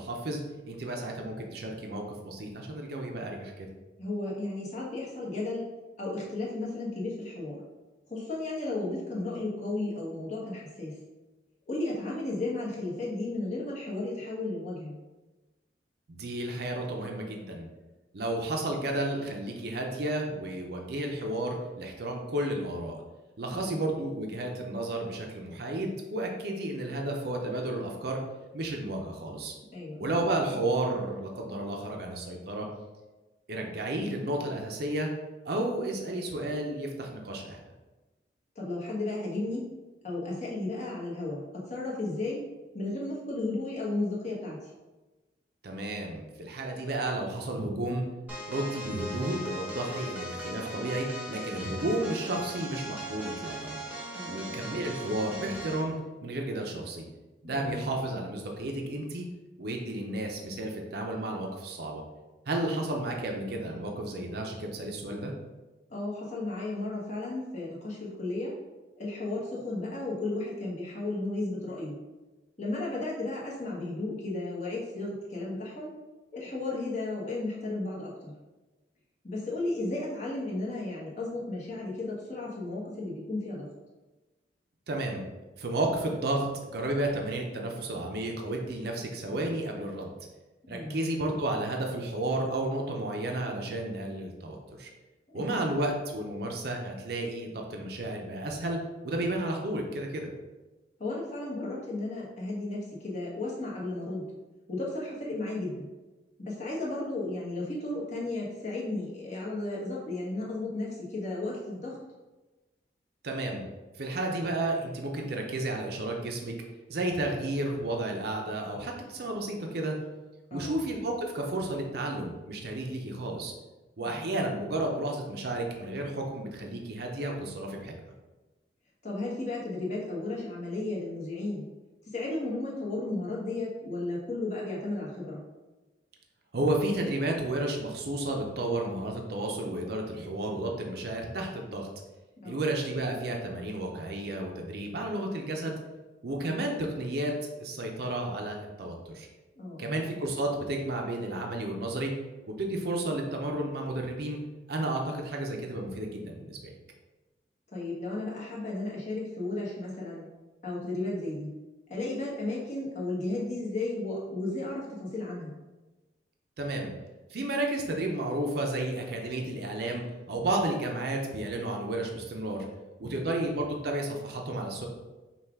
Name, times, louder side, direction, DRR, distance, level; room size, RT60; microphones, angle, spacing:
voice 1, 0.0-3.7 16.1-17.7 18.1-23.0 23.4-28.2 28.5-29.5 30.0-32.7 33.5-35.1 35.5-37.6 45.6-48.0 48.5-53.8 54.3-55.9 56.2-57.0 57.4-59.3 59.6-62.0 62.5-65.3 84.9-85.2 85.6-90.2 90.7-94.9 95.3-98.8 99.0-100.3 113.2-113.6 114.0-116.6 116.9-120.0 120.5-123.5 124.0-127.9 136.5-141.9 142.4-145.8 146.2-147.3 147.6-149.3 149.8-152.1 152.5-154.4 154.7-156.7 166.6-166.9 167.3-172.7 173.0-174.9, right 1 dB, 60° right, 1 dB, 0.6 m, -32 dB
voice 2, 4.0-5.7 6.0-7.6 8.1-11.0 11.7-15.0 23.5-23.8 29.7-30.1 38.5-39.7 40.0-42.4 42.7-44.7 54.1-54.5 57.4-57.9 65.9-68.6 69.0-72.0 72.6-76.0 76.3-78.3 79.2-83.7 90.7-91.0 95.3-95.7 101.0-104.3 104.7-105.9 106.4-112.0 120.5-120.8 124.0-124.3 129.0-131.7 132.1-135.4 142.4-142.6 149.6-150.0 157.7-160.3 160.6-161.5 161.9-165.5 173.0-173.3, left 2 dB, 40° left, -4 dB, 1.2 m, -34 dB
sound 1, 48.3-55.9, right 1 dB, 10° right, 0.9 m, -39 dB
5.5 x 2.4 x 3.5 m, 1.1 s
head